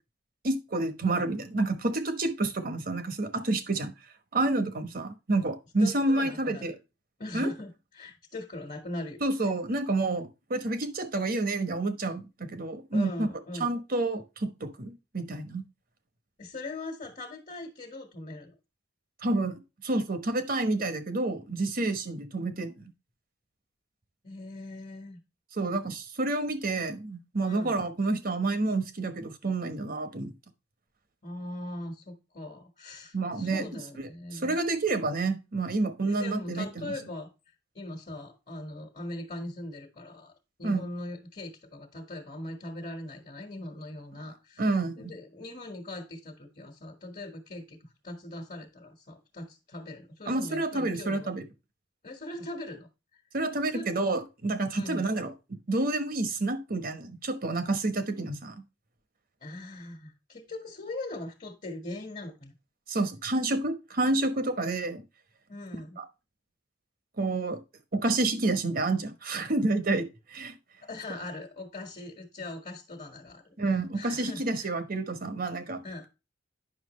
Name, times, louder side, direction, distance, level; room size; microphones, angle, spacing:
voice 1, 0.4-3.9 4.3-6.7 7.3-7.5 9.2-13.3 13.6-15.6 19.2-22.8 25.5-30.3 33.1-33.6 34.3-36.9 40.6-40.8 44.6-45.1 50.3-51.4 53.3-58.6 62.9-65.0 66.0-66.1 67.2-67.6 67.9-70.5 73.6-75.8, right 2 dB, 50° right, 1.1 m, -29 dB
voice 2, 5.8-6.8 7.2-9.2 12.9-13.7 16.4-18.6 20.8-20.9 24.2-25.2 27.4-27.8 31.2-34.6 36.0-37.3 37.7-40.3 40.6-44.7 45.0-51.3 52.0-52.9 53.7-53.9 54.7-55.0 59.4-62.5 65.5-66.0 70.8-74.7 75.8-76.1, left 2 dB, 45° left, 1.5 m, -40 dB
9.7 x 6.0 x 3.1 m
head